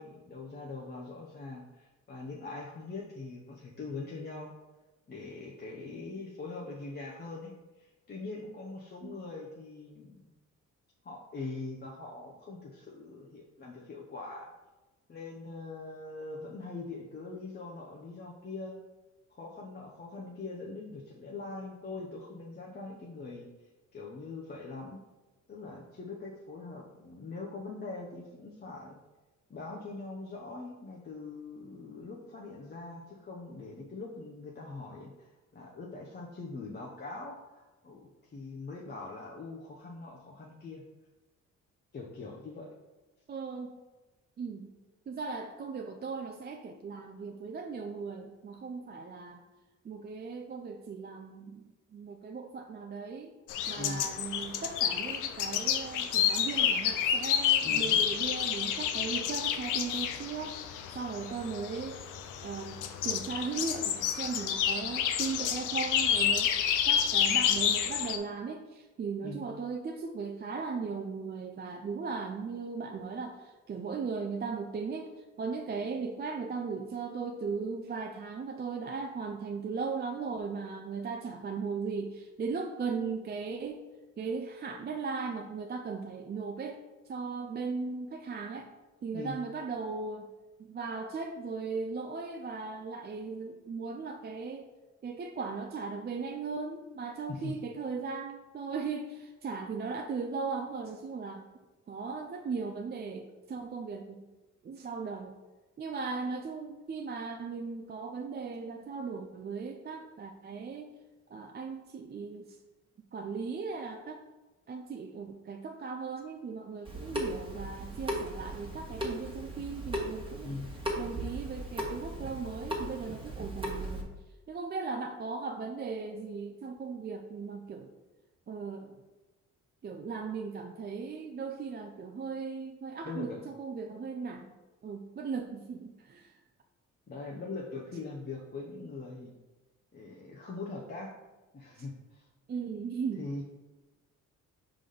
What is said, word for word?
đầu ra đầu vào rõ ràng, và những ai không biết thì có thể tư vấn cho nhau để cái phối hợp được nhịp nhàng hơn ấy. Tuy nhiên cũng có một số người thì họ ì và họ không thực sự hiện làm việc hiệu quả, nên ờ, vẫn hay viện cớ lý do nọ lý do kia, khó khăn nọ khó khăn kia, dẫn đến việc chậm deadline. Tôi thì tôi không đánh giá cao những cái người kiểu như vậy lắm, tức là chưa biết cách phối hợp. Nếu có vấn đề thì cũng phải báo cho nhau rõ ấy, ngay từ lúc phát hiện ra, chứ không để đến cái lúc người ta hỏi là ư tại sao chưa gửi báo cáo. Ừ, thì mới bảo là u khó khăn nọ khó khăn kia, kiểu kiểu như vậy. Ờ, ừ. Thực ra là công việc của tôi nó sẽ kiểu làm việc với rất nhiều người, mà không phải là một cái công việc chỉ làm một cái bộ phận nào đấy, mà Ừ. là tất cả những cái kiểm toán viên chẳng hạn sẽ đều đưa đến các cái report cho team tôi trước, sau rồi tôi mới ờ, kiểm tra dữ liệu xem thì nó có tin cậy hay không, rồi mới các cái bạn đấy mới bắt đầu làm ấy. Thì nói Ừ. chung là tôi tiếp xúc với khá là nhiều người, và đúng là như bạn nói là kiểu mỗi người người ta một tính ấy. Có những cái request người ta gửi cho tôi từ vài tháng và tôi đã hoàn thành từ lâu lắm rồi mà người ta chả phản hồi gì. Đến lúc gần cái cái hạn deadline mà người ta cần phải nộp ấy cho bên khách hàng ấy, thì người ta mới Ừ. bắt đầu vào check rồi lỗi, và lại muốn là cái cái kết quả nó trả được về nhanh hơn, mà trong khi cái thời gian tôi trả thì nó đã từ lâu lắm rồi. Nói chung là có rất nhiều vấn đề trong công việc đau đầu, nhưng mà nói chung khi mà mình có vấn đề và trao đổi với các cái ờ, anh chị quản lý hay là các anh chị ở cái cấp cao hơn ấy, thì mọi người cũng hiểu và chia sẻ lại với các cái thành viên trong team, thì mọi người cũng Ừ. đồng ý với cái, cái workflow mới, thì bây giờ nó cũng ổn ổn rồi. Nhưng không biết là bạn có gặp vấn đề gì trong công việc mà kiểu ờ, kiểu làm mình cảm thấy đôi khi là kiểu hơi hơi Bất áp lực lực trong à? công việc và hơi nản, ừ, bất lực. Đấy, bất lực là khi làm việc với những người eh, không muốn hợp tác. Ừ. Thì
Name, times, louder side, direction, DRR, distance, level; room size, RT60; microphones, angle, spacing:
voice 1, 0.0-4.5 5.1-10.2 11.0-14.5 15.1-18.8 19.4-25.0 25.5-29.0 29.5-40.8 41.9-42.7 53.8-54.0 57.6-58.0 69.2-69.5 89.1-89.4 97.3-97.5 120.4-120.7 133.0-133.4 137.1-139.4 139.9-141.2 141.5-142.3 143.2-143.4, left 3 dB, 35° left, -3 dB, 0.8 m, -42 dB
voice 2, 43.3-43.8 44.4-44.7 45.1-49.4 49.8-51.6 51.9-53.3 53.7-61.9 62.4-66.5 66.8-83.8 84.2-86.8 87.1-88.7 89.0-90.3 90.6-94.7 95.0-101.5 101.9-104.2 104.6-105.3 105.8-110.9 111.3-112.6 113.1-114.2 114.7-120.5 121.0-124.1 124.5-127.9 128.5-129.0 129.8-134.5 134.8-136.3 141.8-141.9 142.5-143.2, right 5 dB, 35° right, 4 dB, 0.5 m, -37 dB
sound 1, 53.5-68.2, left 9 dB, 90° left, 0.6 m, -29 dB
Water tap faucet / Sink (filling or washing) / Drip, 116.8-124.0, right 1 dB, 15° right, 1.5 m, -37 dB
4.8 x 3.9 x 5.3 m, 1.2 s
cardioid pair, 90°, 30 cm